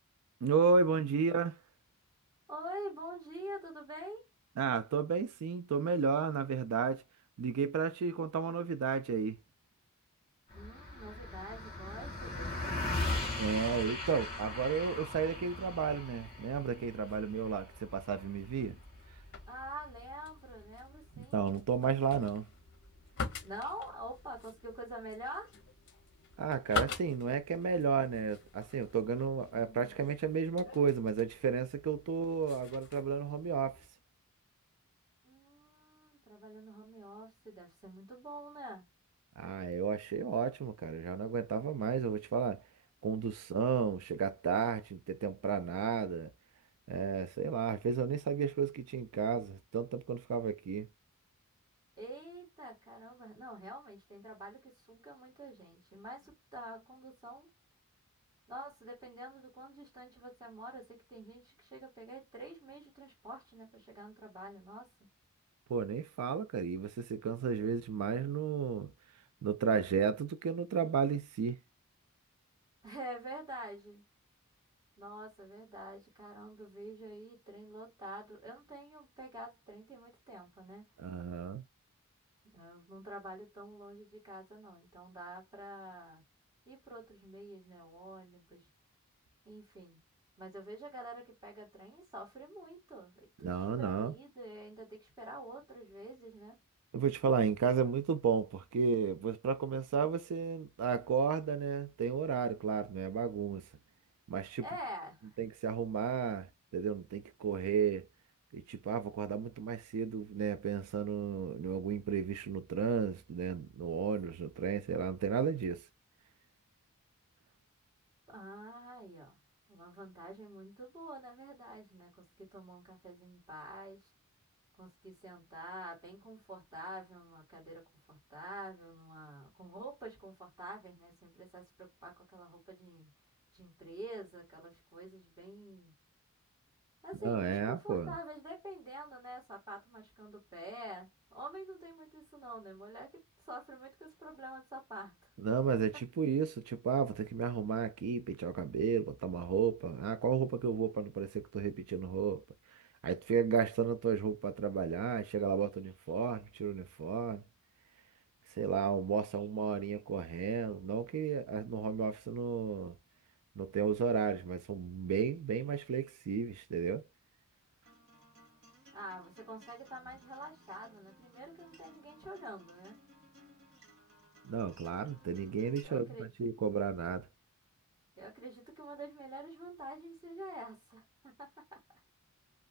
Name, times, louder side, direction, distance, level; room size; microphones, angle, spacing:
voice 1, 0.4-1.6 4.6-7.0 7.4-9.4 13.4-18.8 21.2-22.5 26.4-33.8 39.4-42.6 43.0-46.3 46.9-50.9 65.7-68.9 69.4-71.6 81.0-81.6 93.4-94.1 96.9-103.7 104.3-104.6 105.4-108.1 108.5-115.8 137.2-138.2 145.4-152.4 152.7-157.4 158.5-162.9 163.6-167.0 174.4-177.3, right 6 dB, 90° right, 0.4 m, -33 dB
voice 2, 2.5-4.2 10.5-13.3 19.5-21.5 23.4-25.5 35.2-38.9 52.0-57.5 58.5-64.9 72.8-74.0 75.0-80.9 82.4-86.2 86.7-88.7 89.4-90.0 90.4-96.6 104.6-105.4 118.3-119.4 119.7-124.1 124.8-133.1 133.5-135.9 137.0-145.1 168.9-173.0 175.8-176.6 178.2-181.8, right 1 dB, 15° right, 1.8 m, -47 dB
Car passing by, 10.5-20.1, left 2 dB, 20° left, 1.6 m, -39 dB
sound 1, 14.3-33.9, left 4 dB, 50° left, 0.6 m, -46 dB
Acoustic guitar, 167.9-175.8, right 1 dB, 55° right, 1.3 m, -61 dB
3.1 x 2.4 x 2.2 m
head